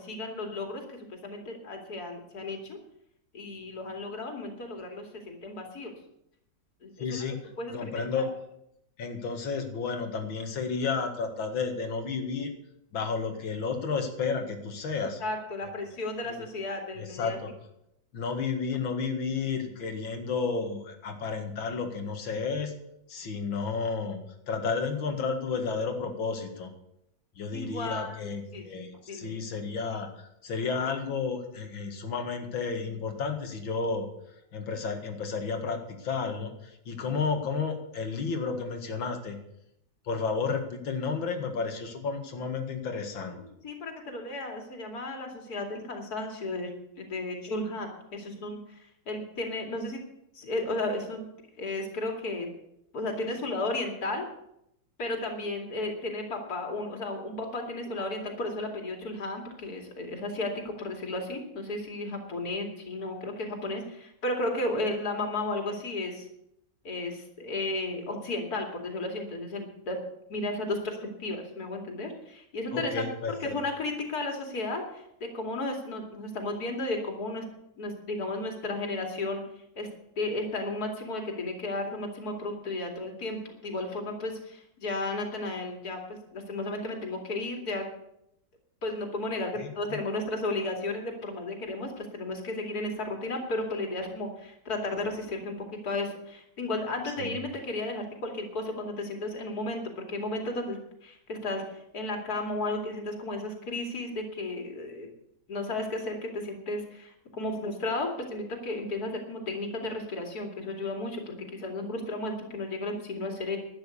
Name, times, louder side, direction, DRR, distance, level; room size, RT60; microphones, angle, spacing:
voice 1, 0.0-2.8 3.3-5.9 6.8-7.2 7.6-8.2 15.0-17.4 27.5-29.4 43.6-46.7 47.0-50.0 50.3-51.2 51.6-52.5 52.9-54.2 55.0-66.3 66.8-70.0 70.3-73.1 73.4-77.4 77.8-79.4 79.8-79.9 80.2-87.9 88.8-105.1 105.5-113.6, left 2 dB, 50° left, 2 dB, 3.0 m, -34 dB
voice 2, 7.0-7.4 7.7-8.3 9.0-12.5 12.9-15.2 16.3-16.5 17.0-17.5 18.1-22.7 23.1-24.2 24.5-26.7 27.4-34.1 34.5-39.4 40.0-43.4 72.7-73.5 89.6-90.0 97.2-97.3, left 5 dB, 85° left, 5 dB, 2.6 m, -32 dB
12.5 x 9.0 x 8.3 m, 0.78 s
omnidirectional pair, 2.1 m